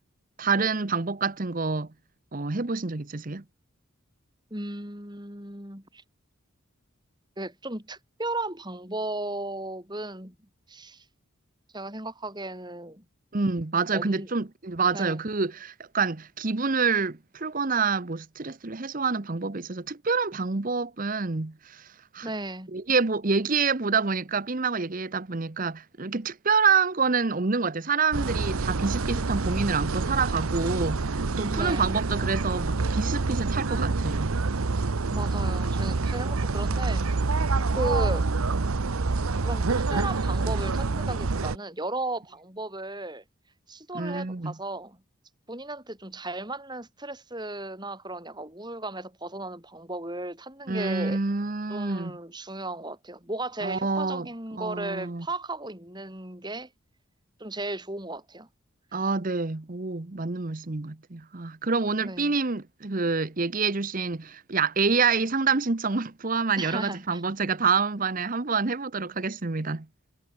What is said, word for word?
다른 방법 같은 거 어, 해보신 적 있으세요? 음, 그 좀 특별한 방법은 제가 생각하기에는 음, 맞아요. 없, 근데 좀, 맞아요. 네. 그, 약간, 기분을 풀거나, 뭐, 스트레스를 해소하는 방법에 있어서, 특별한 방법은, 아, 네. 얘기해, 보, 얘기해 보다 보니까, 삐님하고 얘기하다 보니까, 이렇게 특별한 거는 없는 것 같아요. 사람들이 다 비슷비슷한 고민을 안고 살아가고, 또 푸는 네. 방법도 그래서 비슷비슷할 것 같아요. 맞아요. 제, 제 생각도 그런데, 그, 그런 특별한 방법을 찾는다기보다는 여러 방법을 시도를 음, 해봐서 본인한테 좀 잘 맞는 스트레스나 그런 약간 우울감에서 벗어나는 방법을 찾는 게 음, 좀 중요한 것 같아요. 뭐가 제일 어, 효과적인 거를 어. 파악하고 있는 게 좀 제일 좋은 것 같아요. 아, 네. 오, 맞는 말씀인 것 같아요. 아, 그럼 오늘 네. 삐님 그 얘기해주신 야, 에이아이 상담 신청 포함한 여러 가지 방법 제가 다음번에 한번 해보도록 하겠습니다.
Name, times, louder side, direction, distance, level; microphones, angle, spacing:
voice 1, 0.4-1.9 2.3-3.4 13.3-21.9 22.1-22.3 22.7-34.4 43.9-44.6 50.7-52.1 53.6-54.3 54.6-55.3 58.9-69.9, right 4 dB, 40° right, 0.9 m, -27 dB
voice 2, 4.5-6.0 7.4-10.3 10.7-11.0 11.7-13.0 13.9-14.3 14.9-15.2 22.2-22.7 31.5-31.9 35.1-37.1 37.7-38.2 39.4-43.2 43.7-45.0 45.5-51.2 51.7-56.7 57.4-58.5 62.0-62.3 66.6-67.2, right 2 dB, 20° right, 6.5 m, -35 dB
sound 1, 28.1-41.6, right 3 dB, 80° right, 0.9 m, -27 dB
head